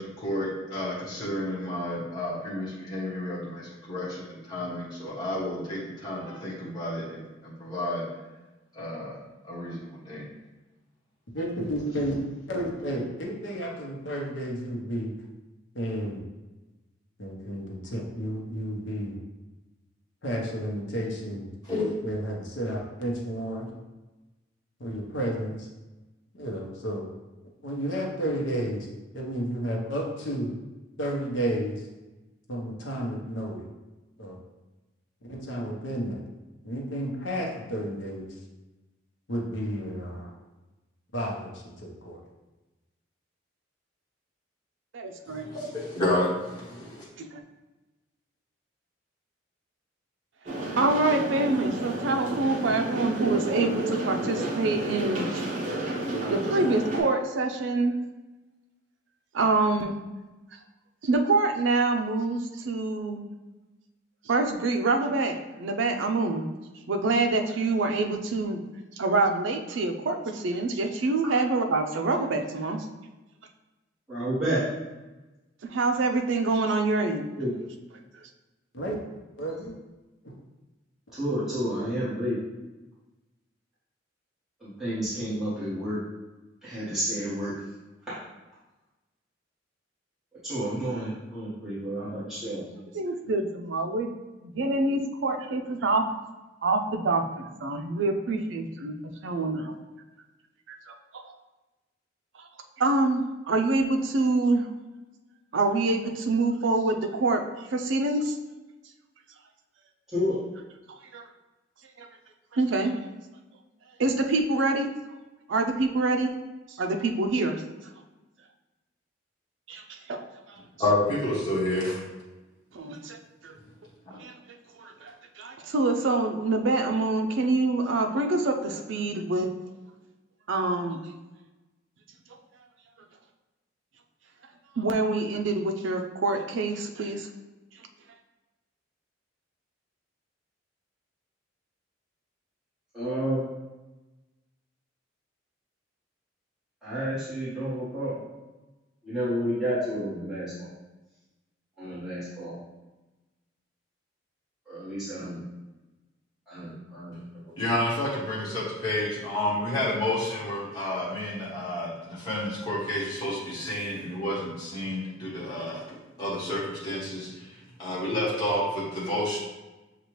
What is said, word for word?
court, uh, considering my uh, previous behavior, we have to make some corrections and timing. So I will take the time to think about it and, and provide uh, a reasonable date. Basically, thirty days. Anything after the thirty days would be in, in contempt. You you would be past your limitation. They'll have to set out a bench warrant for your presence. You know, so when you have thirty days, that means you have up to thirty days from the time of notice. So anytime within that, anything past thirty days would be in uh, violation to the court. That is correct. Yeah. All right, families, from California, for everyone who was able to participate in the previous court session, um, the court now moves to first greet Rahobat Nabat Amun. We're glad that you were able to arrive late to your court proceedings, yet you have arrived. So Rahobat Amun. Rahobat. How's everything going on your end? Right. Tour, tour, I am late. Some things came up at work. I had to stay at work. Tour, I'm doing, doing pretty well. How about yourself? Everything's good, Jamal. We're getting these court cases off, off the docket, so we appreciate you for showing up. Um, are you able to, are we able to move forward with the court proceedings? Tour. Okay. Is the people ready? Are the people ready? Are the people here? Uh, people are still here. So, so Nabat Amun, can you uh, bring us up to speed with um, where we ended with your court case, please? Uh, I actually don't recall. We never really got to it on the last one, on the last call, or at least I don't. I don't. I don't remember. Yeah, if I could bring us up to page. Um, we had a motion where uh, me and uh, the defendant's court case was supposed to be seen. It wasn't seen due to uh, other circumstances. Uh, we left off with the motion.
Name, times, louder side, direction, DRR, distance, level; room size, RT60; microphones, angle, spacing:
voice 1, 0.0-8.0 8.7-9.1 9.5-10.2 21.6-21.9 45.2-47.0 120.8-122.0 157.6-165.8 166.2-169.4, left 1 dB, 20° left, -8 dB, 1.2 m, -30 dB
voice 2, 11.3-12.2 12.5-15.1 15.7-16.2 17.2-19.2 20.2-21.5 22.0-23.7 24.8-25.7 26.3-27.1 27.6-28.9 29.1-30.5 31.0-31.9 32.5-33.7 34.2-34.4 35.2-36.2 36.6-38.4 39.3-40.3 41.1-42.2 78.7-79.0 79.4-79.7 80.2-80.3, equal, 75° left, -1 dB, 0.9 m, -32 dB
voice 3, 44.9-45.4 47.2-47.4 50.7-55.4 56.3-58.0 59.3-60.0 61.0-63.2 64.3-66.5 66.9-68.6 69.0-72.9 75.7-77.2 92.9-94.1 94.4-96.1 96.6-98.9 99.2-99.7 100.7-100.9 102.8-104.7 105.5-107.4 107.7-108.4 111.1-111.2 112.0-112.1 112.5-113.0 114.0-114.9 115.5-116.3 116.8-117.6 119.7-120.2 122.7-123.2 123.4-123.6 124.2-124.3 124.8-129.5 130.5-131.0 134.8-137.3, right 2 dB, 80° right, 5 dB, 0.5 m, -26 dB
sound 1, 50.5-57.0, right 2 dB, 45° right, 0.9 m, -31 dB
voice 4, 74.1-74.6 77.3-77.5 81.1-82.4 84.6-86.0 86.6-87.5 90.4-92.6 110.1-110.4 142.9-143.4 146.8-148.2 149.0-150.7 151.8-152.5 154.7-155.4 156.5-157.2, equal, ahead, -15 dB, 1.4 m, -30 dB
6.7 x 2.4 x 3.1 m, 1.1 s
head